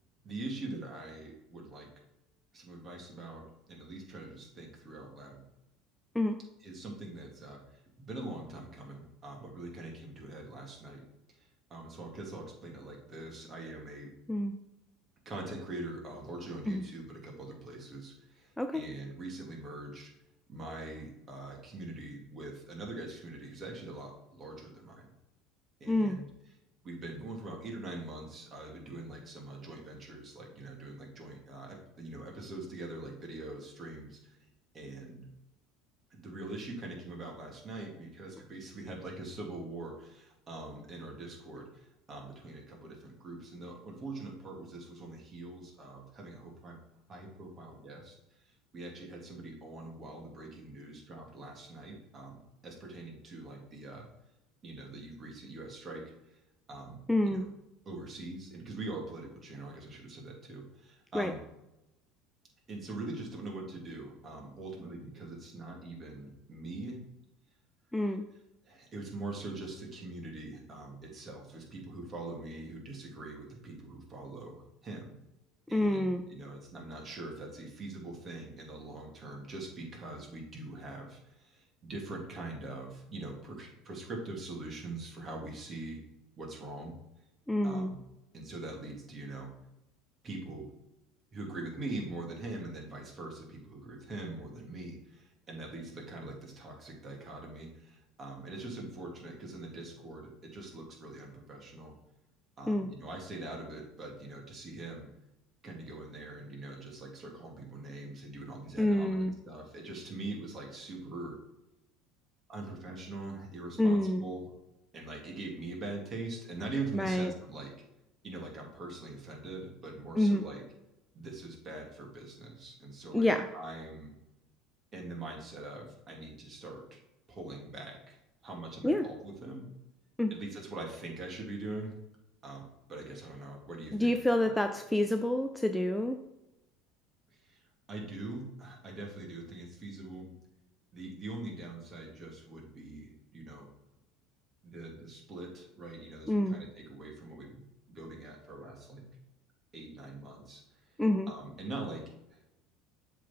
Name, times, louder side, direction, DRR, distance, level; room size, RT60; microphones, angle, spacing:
voice 1, 0.2-1.9 2.5-5.4 6.6-11.0 11.4-14.1 15.3-20.1 20.5-25.1 25.8-26.3 26.8-34.4 34.7-35.3 36.1-46.8 47.1-48.2 48.4-54.1 54.6-56.4 56.7-57.5 57.9-61.4 62.7-67.0 68.0-68.2 68.6-75.2 75.7-86.0 86.4-87.0 87.6-88.0 88.3-89.5 90.2-90.7 91.3-102.0 102.6-105.1 105.6-111.4 112.5-114.5 114.9-117.7 118.2-120.6 121.1-124.1 124.9-127.0 127.3-129.7 130.3-132.0 132.4-134.1 134.4-134.6 137.3-137.6 137.9-140.3 140.9-143.7 144.6-147.6 147.9-149.1 149.7-150.6 151.3-152.0, right 2 dB, 35° right, 0 dB, 2.4 m, -43 dB
voice 2, 25.9-26.2 57.1-57.5 61.1-61.3 67.9-68.3 75.7-76.2 87.5-87.9 102.7-102.9 108.8-109.3 113.8-114.2 116.9-117.3 120.2-120.5 123.1-123.5 128.8-129.0 130.2-130.3 133.9-136.2 146.3-146.6 151.0-151.3, left 1 dB, 5° left, 6 dB, 0.5 m, -28 dB
7.2 x 4.0 x 4.4 m, 0.91 s
hypercardioid pair, 85°, 0 cm